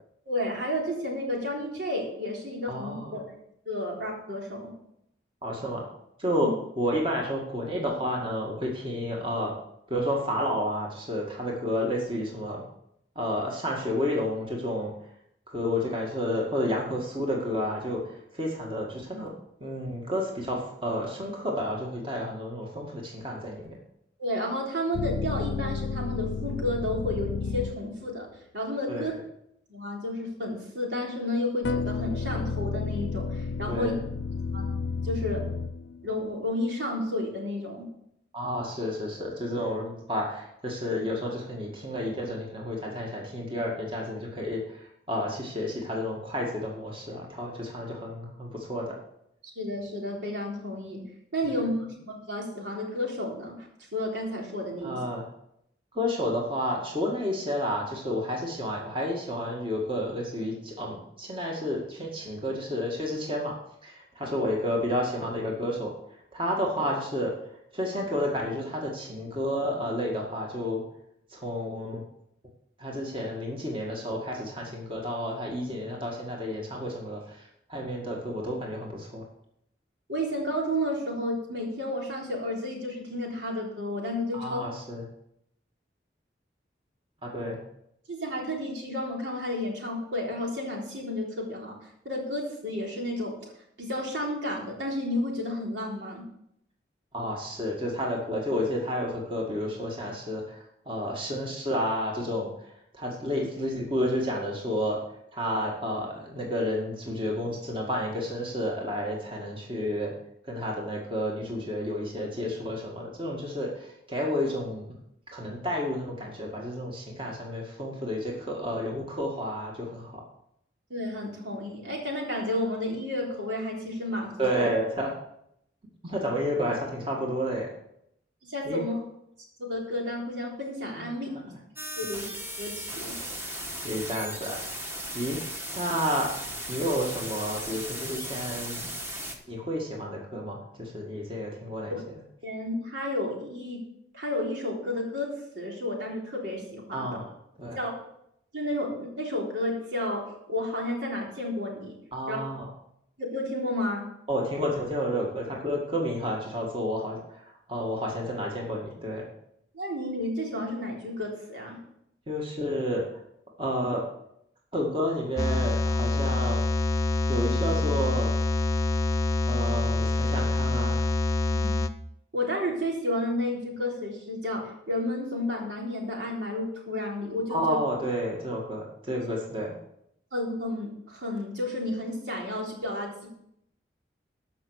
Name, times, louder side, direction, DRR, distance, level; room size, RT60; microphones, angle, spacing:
voice 1, 0.3-3.4 3.7-4.7 6.4-6.5 24.2-28.3 28.5-29.1 29.7-33.9 34.5-34.7 35.0-35.4 36.0-37.8 49.6-51.0 51.3-53.5 53.9-55.0 64.3-64.4 67.9-68.0 80.1-84.6 88.1-91.7 92.1-93.3 93.8-96.2 120.9-124.7 128.5-128.9 129.6-131.5 132.0-133.1 141.9-142.0 142.4-143.8 144.1-145.3 145.6-147.2 147.7-147.9 148.5-150.2 150.5-152.0 152.3-152.4 153.2-154.0 159.7-161.8 171.5-171.7 172.3-177.8 180.3-183.3, left 1 dB, 90° right, -1 dB, 3.6 m, -31 dB
voice 2, 2.7-3.2 5.4-5.8 6.2-9.5 9.9-12.6 13.2-14.9 15.5-19.3 19.6-23.8 28.9-29.2 33.7-34.0 38.3-49.0 54.8-55.2 55.9-63.5 63.8-65.9 66.3-67.3 67.7-70.8 71.3-72.1 72.8-79.2 84.3-85.0 87.2-87.6 97.1-105.0 105.3-110.1 110.4-114.9 115.3-120.2 124.4-125.1 126.0-127.7 128.7-128.8 131.0-131.6 133.8-134.6 135.1-135.4 135.7-136.3 136.7-138.8 139.5-141.9 146.9-147.2 147.6-147.8 152.1-152.7 154.3-159.2 162.3-163.0 163.6-164.0 164.7-166.6 167.3-168.3 169.5-171.0 177.5-179.8, equal, 30° right, -1 dB, 2.0 m, -31 dB
sound 1, 24.9-28.1 31.6-36.2, left 5 dB, 80° left, 0.4 m, -32 dB
sound 2, 131.8-139.3, equal, 15° right, 1.2 m, -36 dB
sound 3, 165.4-171.9, left 2 dB, 20° left, 0.5 m, -26 dB
13.5 x 6.0 x 6.5 m, 0.75 s
head